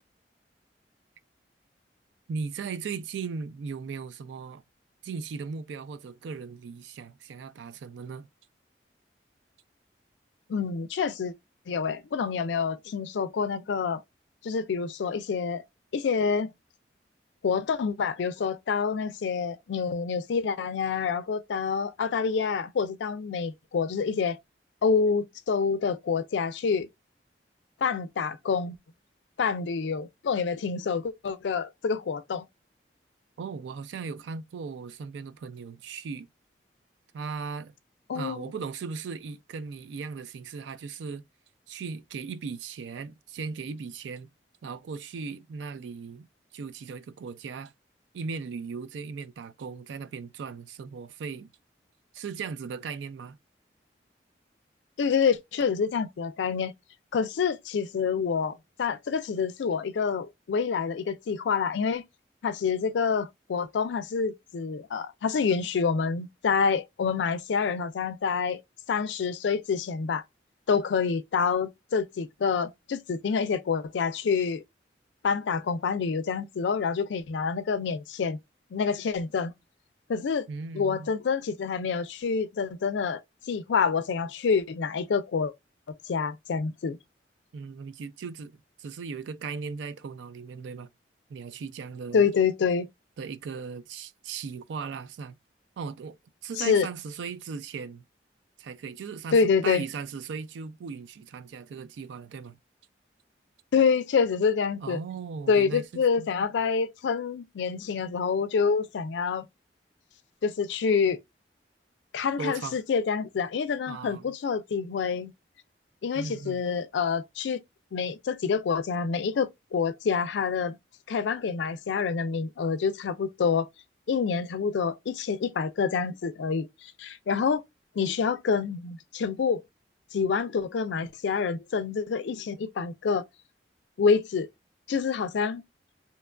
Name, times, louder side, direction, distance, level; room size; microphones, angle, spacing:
voice 1, 2.3-4.6 5.0-8.3 33.4-36.3 37.1-37.7 38.1-41.2 41.7-44.3 44.6-46.3 46.5-47.7 48.1-51.5 52.1-53.4 80.5-81.1 87.5-90.9 91.3-92.3 93.2-95.4 95.8-96.2 96.4-98.0 98.6-102.6 104.8-106.3 112.4-112.8 113.9-114.3 116.1-116.6, right 5 dB, 90° right, 0.3 m, -37 dB
voice 2, 10.5-11.3 11.7-14.0 14.4-15.6 15.9-16.5 17.4-24.4 24.8-26.9 27.8-28.8 29.4-32.5 38.1-38.5 55.0-56.7 57.1-62.0 62.4-68.6 68.9-70.2 70.7-74.6 75.2-78.4 78.7-79.5 80.1-80.5 80.7-83.2 83.5-85.5 85.9-87.0 92.1-92.9 96.6-96.9 99.3-99.8 103.7-105.0 105.5-109.5 110.4-111.2 112.1-115.3 116.0-117.6 117.9-120.8 121.1-123.7 124.1-127.6 128.0-129.6 130.1-133.2 134.0-134.5 134.9-135.6, left 5 dB, 85° left, 0.4 m, -27 dB
2.8 x 2.2 x 2.3 m
head